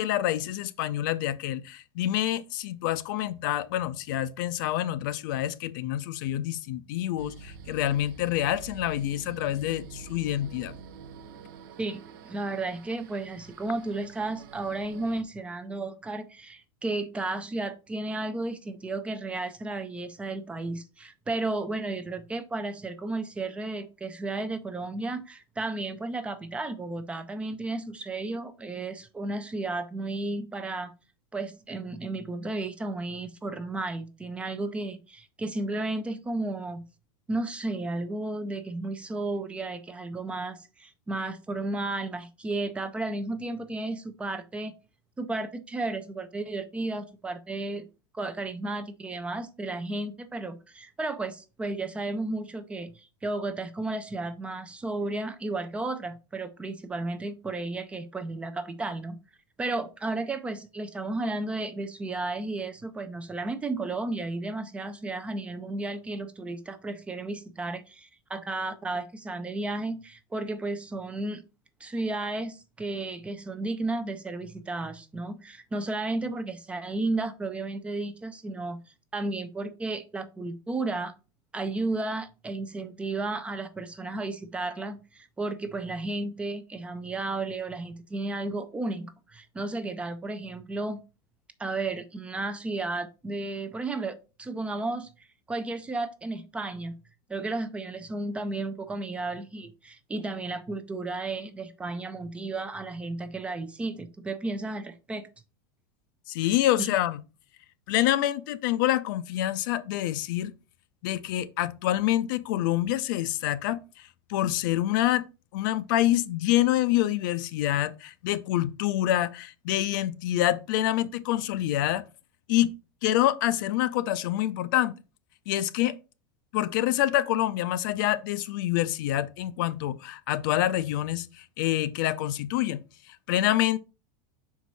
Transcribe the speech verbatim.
las raíces españolas de aquel. Dime si tú has comentado, bueno, si has pensado en otras ciudades que tengan sus sellos distintivos, que realmente realcen la belleza a través de su identidad. Sí, la verdad es que, pues así como tú lo estás ahora mismo mencionando, Oscar, que cada ciudad tiene algo distintivo que realza la belleza del país. Pero bueno, yo creo que para hacer como el cierre de qué ciudades de Colombia, también pues la capital, Bogotá, también tiene su sello, es una ciudad muy para, pues en, en mi punto de vista, muy formal, tiene algo que, que simplemente es como, no sé, algo de que es muy sobria, de que es algo más, más formal, más quieta, pero al mismo tiempo tiene su parte su parte chévere, su parte divertida, su parte co- carismática y demás de la gente, pero, pero pues, pues ya sabemos mucho que, que Bogotá es como la ciudad más sobria, igual que otras, pero principalmente por ella que es pues la capital, ¿no? Pero ahora que pues le estamos hablando de, de ciudades y eso, pues no solamente en Colombia, hay demasiadas ciudades a nivel mundial que los turistas prefieren visitar acá cada vez que se van de viaje, porque pues son ciudades que, que son dignas de ser visitadas, ¿no? No solamente porque sean lindas propiamente dichas, sino también porque la cultura ayuda e incentiva a las personas a visitarlas, porque pues la gente es amigable o la gente tiene algo único. No sé qué tal, por ejemplo, a ver, una ciudad de, por ejemplo, supongamos cualquier ciudad en España. Creo que los españoles son también un poco amigables y, y también la cultura de, de España motiva a la gente a que la visite. ¿Tú qué piensas al respecto? Sí, o sea, plenamente tengo la confianza de decir de que actualmente Colombia se destaca por ser una, una- un país lleno de biodiversidad, de cultura, de identidad plenamente consolidada. Y quiero hacer una acotación muy importante, y es que, ¿por qué resalta Colombia más allá de su diversidad en cuanto a todas las regiones eh, que la constituyen? Plenamente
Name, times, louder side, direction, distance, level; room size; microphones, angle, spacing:
voice 1, 0.0-10.7 106.3-107.2 107.9-110.5 111.0-113.8 114.3-115.2 115.5-122.0 122.5-122.7 123.0-124.9 125.5-125.9 126.5-132.8 133.3-133.8, left 13 dB, 60° left, 0.5 m, -27 dB
sound 1, 7.2-15.2, right 5 dB, 65° right, 0.7 m, -46 dB
voice 2, 11.8-30.9 31.3-36.8 37.3-44.7 45.2-47.9 48.1-59.2 59.6-71.4 71.8-78.8 79.1-81.1 81.5-91.0 91.6-96.9 97.3-105.3 106.8-106.9, right 2 dB, 10° right, 0.4 m, -33 dB
5.7 x 4.7 x 4.0 m
supercardioid pair, 155°, 12 cm